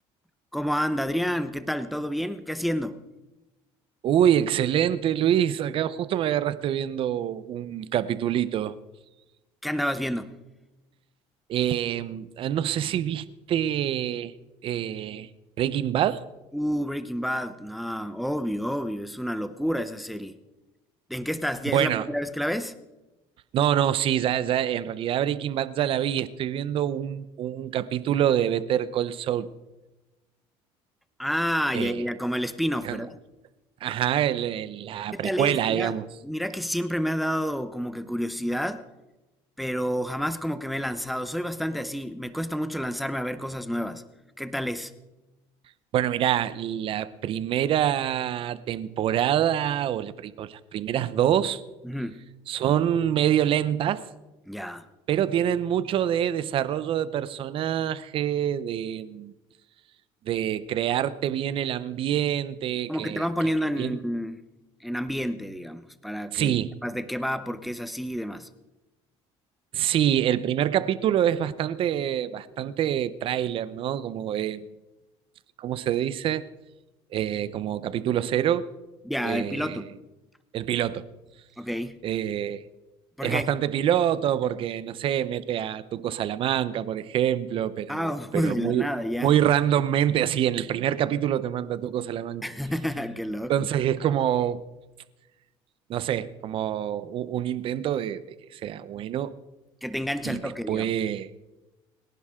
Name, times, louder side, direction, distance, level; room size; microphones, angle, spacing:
voice 1, 0.5-3.0 9.6-10.3 16.5-20.3 21.1-22.7 31.2-33.2 35.1-35.9 36.2-38.8 39.6-44.0 44.4-44.9 51.8-52.2 54.5-54.9 62.9-64.4 64.8-66.6 66.8-68.5 79.0-79.9 81.6-82.0 83.2-83.5 87.9-89.3 92.4-93.5 99.8-100.9, equal, ahead, 0.8 m, -29 dB
voice 2, 4.0-8.8 11.5-14.3 14.6-15.3 15.6-16.2 21.7-22.1 23.5-29.5 31.7-32.0 32.8-33.1 33.8-36.1 45.9-51.6 52.5-54.1 55.1-59.3 60.2-63.2 63.8-64.0 66.3-66.7 69.7-74.7 75.6-76.5 77.1-78.7 79.2-79.9 80.5-81.1 82.0-82.7 83.2-88.9 89.2-92.4 93.5-94.6 95.9-98.2 98.5-99.3 100.2-101.3, right 10 dB, 50° right, 0.9 m, -26 dB
30.0 x 11.0 x 3.8 m
cardioid pair, 125°, 12 cm